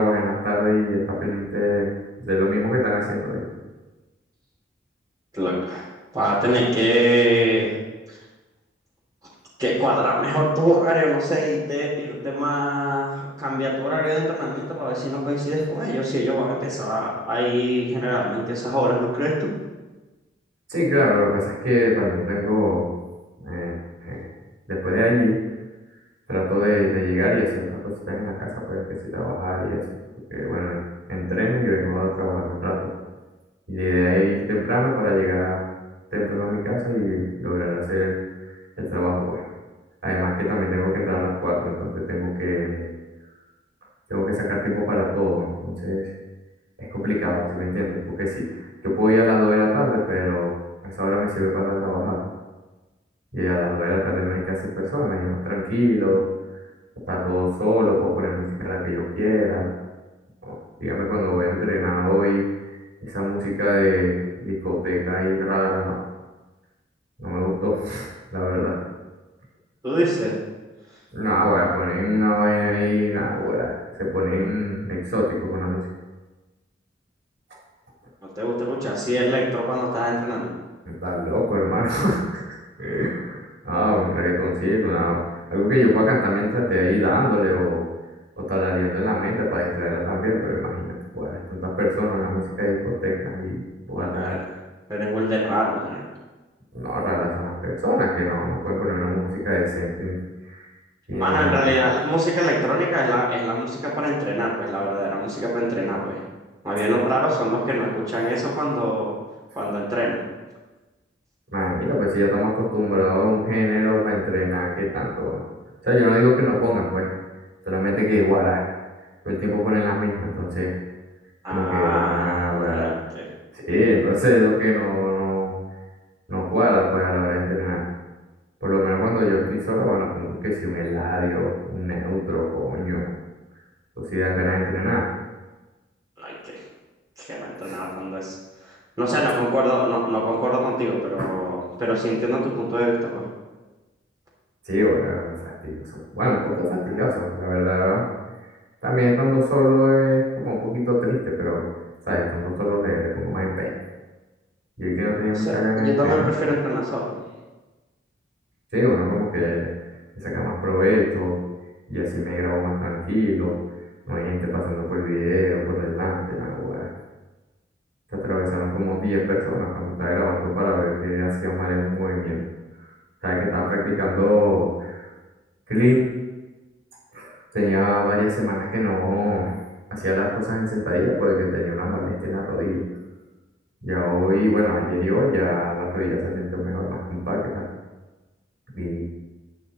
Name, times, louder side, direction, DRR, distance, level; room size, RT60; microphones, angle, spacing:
voice 1, 0.0-1.9 2.2-3.5 20.7-22.9 23.4-24.3 24.7-25.4 26.3-29.8 30.3-30.8 31.1-32.9 33.7-35.6 36.1-38.2 38.8-39.4 40.0-42.9 44.1-46.1 46.8-50.5 50.8-52.2 53.3-56.3 57.0-59.7 60.4-62.4 63.0-66.0 67.2-68.8 71.1-75.8 80.9-87.8 88.4-93.6 93.9-94.4 96.7-100.2 100.5-100.7 101.1-101.7 111.5-115.4 115.8-117.1 117.6-118.7 119.2-120.8 121.5-123.0 123.5-125.5 126.3-127.8 128.6-133.1 134.0-135.1 137.6-137.8 141.2-141.4 144.7-148.1 148.8-151.6 152.1-153.8 154.8-156.3 158.7-159.7 160.2-161.4 161.9-163.6 164.1-166.9 168.1-172.4 173.2-175.1 175.7-176.1 177.1-179.6 179.9-182.8 183.8-187.7 188.7-189.0, left 1 dB, 90° right, -3 dB, 3.8 m, -23 dB
voice 2, 5.3-5.9 6.1-7.7 8.1-8.2 9.6-19.5 69.8-70.3 78.3-80.5 94.0-94.4 94.9-96.0 101.2-106.2 106.6-109.1 109.5-110.2 121.4-122.9 123.1-123.2 136.2-136.3 137.3-138.3 138.7-143.2 155.4-157.2, equal, 20° right, -5 dB, 3.2 m, -23 dB
11.0 x 9.6 x 4.3 m, 1.2 s
head